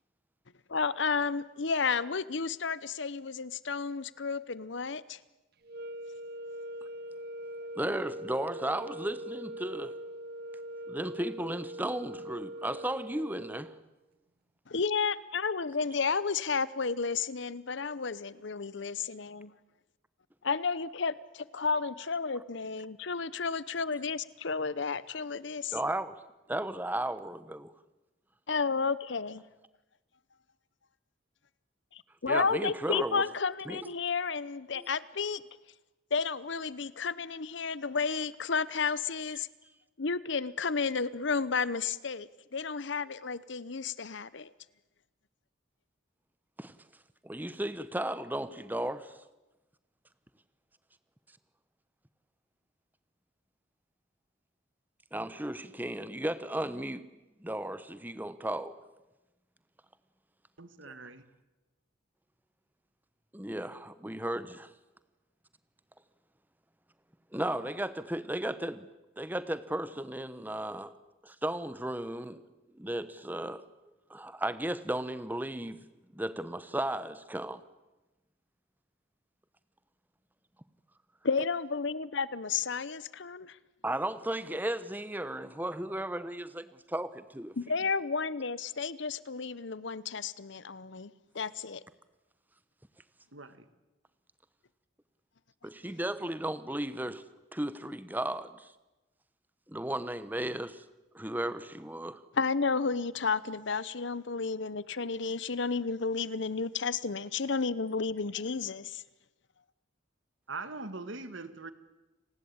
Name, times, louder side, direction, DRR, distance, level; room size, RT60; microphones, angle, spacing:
voice 1, 0.7-5.2 14.7-19.5 20.4-25.8 28.5-29.4 31.9-35.4 36.1-39.5 40.0-44.5 81.2-83.6 87.6-91.8 102.4-109.0, left 5 dB, 65° left, 19 dB, 0.8 m, -32 dB
sound 1, 5.6-13.8, right 1 dB, 50° right, 1.0 m, -42 dB
voice 2, 7.7-9.9 10.9-13.8 25.7-26.2 26.5-27.7 32.3-33.3 33.6-33.9 34.7-34.9 46.6-46.8 47.2-49.2 55.1-57.1 57.4-58.8 60.8-60.9 63.3-64.7 67.3-68.9 69.2-70.9 71.2-72.5 72.7-73.6 74.1-75.8 76.1-77.6 83.8-87.5 95.6-97.2 97.5-98.7 99.7-100.9 101.1-102.2, right 1 dB, 10° right, 14 dB, 1.0 m, -35 dB
voice 3, 60.6-61.2 93.3-93.7 110.5-111.7, right 3 dB, 70° right, 12 dB, 1.8 m, -42 dB
29.5 x 19.5 x 8.7 m, 1.1 s
head